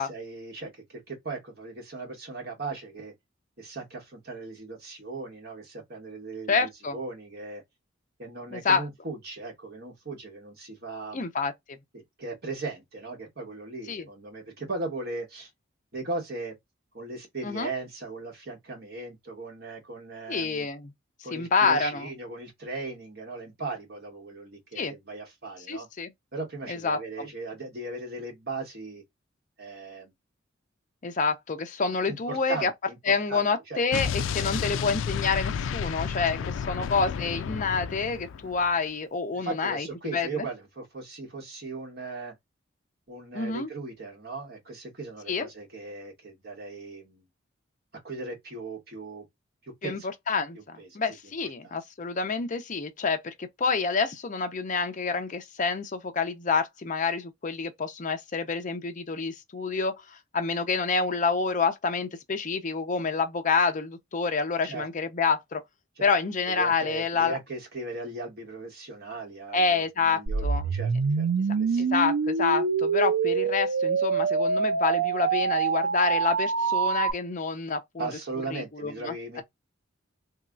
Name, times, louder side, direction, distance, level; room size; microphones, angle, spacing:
voice 1, 0.0-3.1 3.6-7.6 8.2-11.2 11.9-15.5 15.9-16.6 16.9-20.7 21.2-25.9 26.3-29.0 29.6-30.1 32.1-33.8 34.4-34.5 36.4-36.5 39.3-42.3 43.1-47.2 48.0-49.2 49.6-50.1 50.5-51.2 51.6-51.8 64.6-64.9 66.0-66.1 66.5-71.9 78.0-79.4, right 3 dB, 55° right, 1.6 m, -38 dB
voice 2, 6.5-7.0 8.5-8.8 11.1-11.5 13.9-14.0 17.4-17.7 20.3-20.9 21.3-22.1 24.8-24.9 25.7-26.1 26.7-27.3 31.0-32.7 33.1-39.9 40.1-40.3 43.3-43.7 45.3-45.5 49.8-50.0 50.3-65.6 66.0-67.4 69.5-70.6 71.8-78.1 78.5-79.4, left 4 dB, 40° left, 0.7 m, -28 dB
Explosion, 33.9-38.7, left 7 dB, 70° left, 0.3 m, -31 dB
sound 1, 70.3-77.1, right 5 dB, 80° right, 0.5 m, -25 dB
3.1 x 2.8 x 2.3 m
head